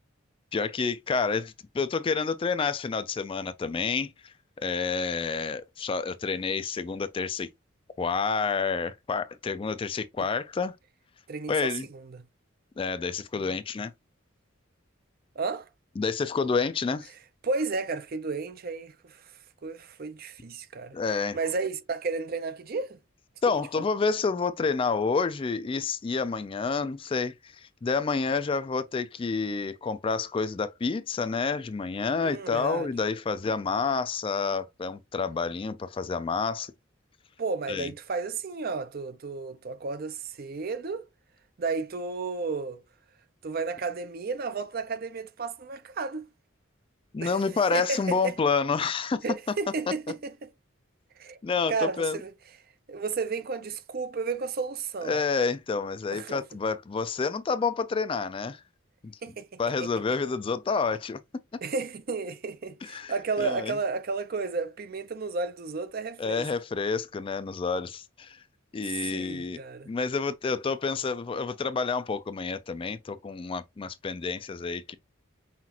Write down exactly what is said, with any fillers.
Pior que, cara, eu tô querendo treinar esse final de semana também. É, só, eu treinei segunda, terça e quarta. Segunda, terça e quarta. Treinei só Foi, segunda. é, daí você ficou doente, né? Hã? Daí você ficou doente, né? Pois é, cara, fiquei doente, aí ficou, foi difícil, cara. É. Mas aí, você tá querendo treinar que dia? Desculpa Então, te tô, vou ver perguntar. se eu vou treinar hoje e, e amanhã, não sei. Daí amanhã já vou ter que comprar as coisas da pizza, né, de manhã e Hum, tal, e verdade. daí fazer a massa, é um trabalhinho para fazer a massa. Pô, mas daí tu faz assim, ó. Tu, tu, tu acorda cedo, daí tu, tu vai na academia, na volta da academia tu passa no mercado. Não me parece um bom plano. Não, eu tô Cara, pensando. você, você vem com a desculpa, eu venho com a solução. É, então, mas aí pra- vai- você não tá bom pra treinar, né? Pra resolver a vida dos outros tá ótimo. Aquela, É, aquela, aquela coisa, pimenta nos olhos dos outros é é refresco. refresco, né, nos olhos. Sim, E cara. mas eu vou, eu tô pensando, eu vou trabalhar um pouco amanhã também, tô com uma- umas pendências aí que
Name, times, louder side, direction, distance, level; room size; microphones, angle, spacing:
voice 1, 0.5-7.5 8.0-10.8 11.5-11.9 12.8-13.9 16.0-17.1 20.9-21.4 23.4-36.7 37.7-37.9 47.1-49.2 51.4-52.2 55.0-58.6 59.0-59.2 59.6-61.2 62.8-63.8 66.2-68.4 68.7-69.6 69.9-75.0, left 4 dB, 25° left, 0.3 m, -29 dB
voice 2, 11.3-12.2 15.4-15.7 17.4-19.3 19.6-21.0 21.3-23.0 23.7-23.8 32.2-32.9 37.4-41.1 41.6-42.8 43.4-46.3 47.2-47.4 47.7-48.3 49.2-50.5 51.2-51.4 51.7-52.3 52.9-55.2 56.1-56.4 59.2-59.9 61.6-66.5 69.1-69.9, right 4 dB, 50° right, 0.5 m, -32 dB
5.7 x 2.4 x 2.8 m
head